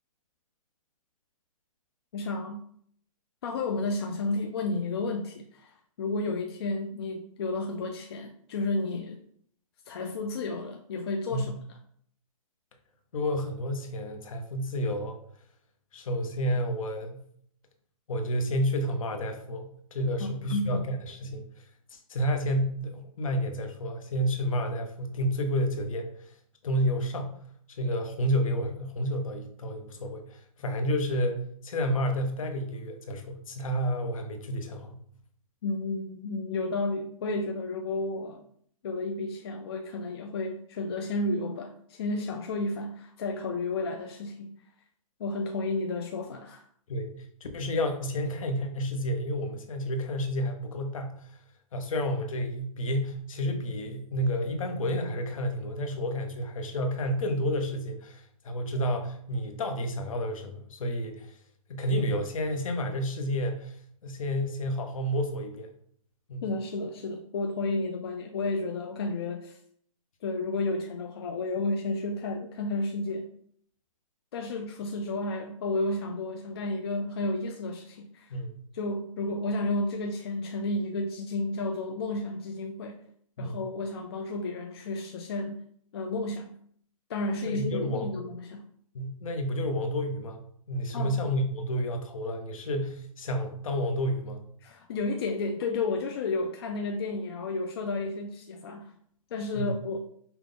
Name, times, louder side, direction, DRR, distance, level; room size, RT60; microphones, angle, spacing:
voice 1, 2.1-2.6 3.4-9.2 9.9-11.5 20.2-20.8 35.6-38.4 38.8-44.5 45.2-46.7 66.4-69.6 70.2-73.3 74.3-78.4 78.7-83.0 83.4-85.6 85.9-86.5 87.1-88.6 90.9-91.1 94.6-98.9 99.3-100.0, left 2 dB, 45° left, 3 dB, 0.5 m, -32 dB
voice 2, 13.1-15.2 15.9-17.2 18.1-21.4 21.9-26.4 26.6-27.4 27.7-35.0 46.9-47.1 47.4-51.4 51.7-61.3 61.7-63.8 64.0-65.7 66.3-66.5 78.3-78.6 83.4-83.7 87.4-88.2 88.9-94.5 99.5-99.7, equal, 65° left, 5 dB, 1.0 m, -30 dB
5.7 x 2.3 x 3.8 m, 0.64 s
hypercardioid pair, 165°, 19 cm